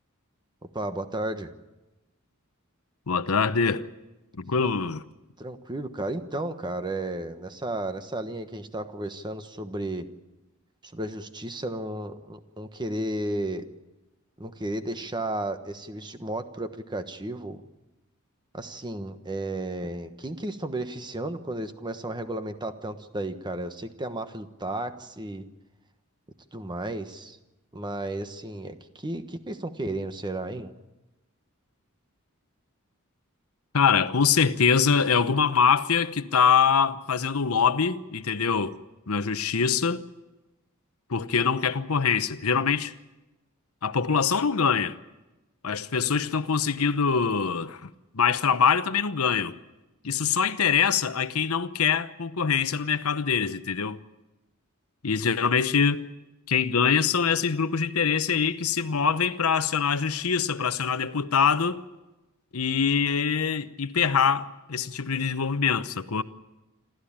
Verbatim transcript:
Opa, boa tarde. Boa tarde. Tranquilo, Bruno? Tranquilo, cara. Então, cara, é, nessa, nessa linha que a gente estava conversando sobre, sobre a justiça não, não não querer, não querer deixar esse serviço de moto por aplicativo, assim, é, quem que eles estão beneficiando quando eles começam a regulamentar tanto isso daí, cara? Eu sei que tem a máfia do táxi e tudo mais, mas, assim, o que, que, que que eles estão querendo, será, hein? Cara, com certeza é alguma máfia que tá fazendo lobby, entendeu? Na justiça, porque não quer concorrência. Geralmente, a população não ganha. As pessoas que estão conseguindo mais trabalho também não ganham. Isso só interessa a quem não quer concorrência no mercado deles, entendeu? E geralmente quem ganha são esses grupos de interesse aí que se movem para acionar a justiça, para acionar deputado e emperrar esse tipo de desenvolvimento, sacou?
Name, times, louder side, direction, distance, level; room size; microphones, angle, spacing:
voice 1, 0.7-1.5 5.4-10.1 10.8-13.6 14.4-17.6 18.5-25.4 26.5-27.4 27.7-30.7, right 1 dB, 20° right, 1.2 m, -33 dB
voice 2, 3.1-3.9 4.4-5.0 33.7-38.8 39.1-40.1 41.1-42.9 43.8-44.9 45.6-49.5 50.0-54.0 55.0-56.0 56.5-61.8 62.5-66.2, left 6 dB, 85° left, 0.9 m, -24 dB
27.5 x 13.5 x 8.8 m
head